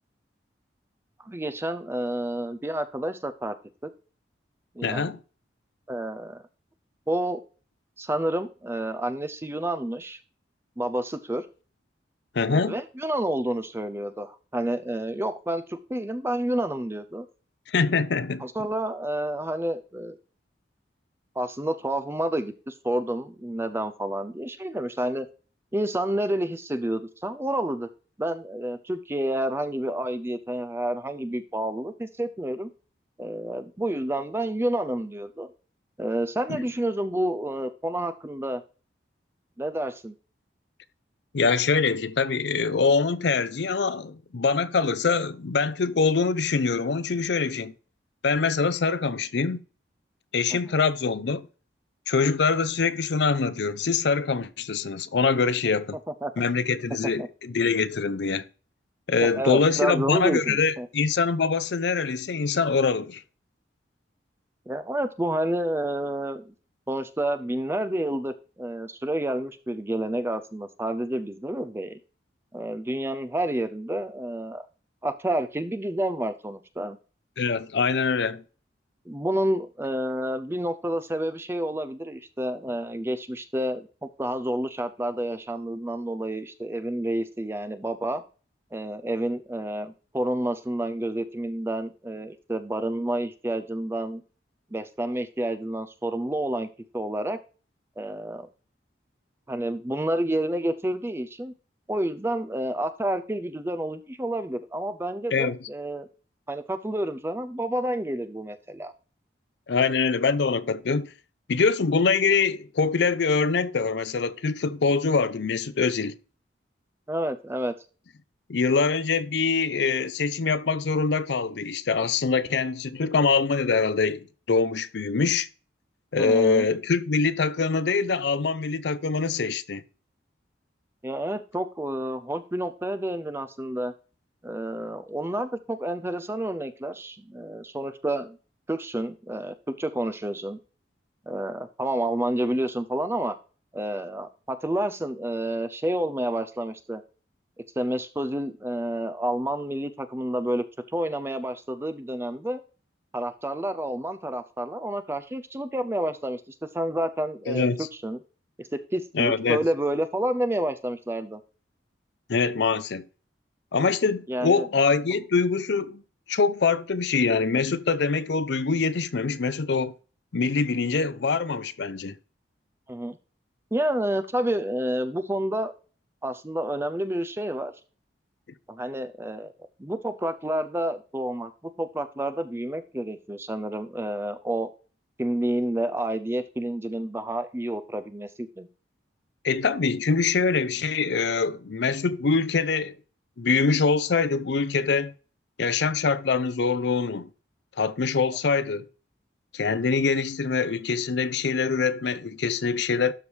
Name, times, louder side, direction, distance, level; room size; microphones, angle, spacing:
voice 1, 1.2-3.5 3.8-3.9 4.8-5.1 5.9-6.4 7.1-7.4 8.0-10.2 10.8-11.5 12.5-17.3 18.4-20.2 21.4-25.3 25.7-27.9 28.2-32.7 33.2-35.5 36.0-38.6 39.6-40.1 50.5-50.6 56.2-56.3 57.2-57.3 59.2-60.9 64.7-66.5 66.9-72.0 72.5-74.6 75.0-77.0 79.1-88.2 88.7-94.2 94.7-96.7 96.9-97.4 98.0-98.5 99.5-101.5 101.9-106.1 106.5-108.9 117.1-117.7 126.2-126.7 131.0-133.9 134.4-138.4 138.7-140.6 141.3-143.4 143.7-147.0 147.8-150.6 150.9-152.6 153.1-157.6 158.0-158.2 158.6-161.4 164.3-164.7 172.9-173.2 173.7-175.7 176.2-177.7 178.7-179.5 179.8-181.5 181.8-184.7 185.2-188.7, right 1 dB, 15° right, 0.5 m, -29 dB
voice 2, 4.8-5.2 12.3-12.8 17.7-18.4 36.5-36.6 41.3-47.7 48.2-49.6 50.3-51.5 52.1-56.0 56.4-58.4 59.1-63.2 77.4-78.4 105.3-105.6 109.7-111.1 111.5-116.1 118.5-125.5 126.1-129.8 157.5-157.9 159.1-159.6 162.3-163.0 163.7-166.0 166.3-169.9 170.3-172.2 189.4-192.9 193.4-195.1 195.6-197.3 197.8-198.8 199.5-203.1, left 5 dB, 70° left, 0.5 m, -24 dB
12.5 x 4.6 x 3.3 m
head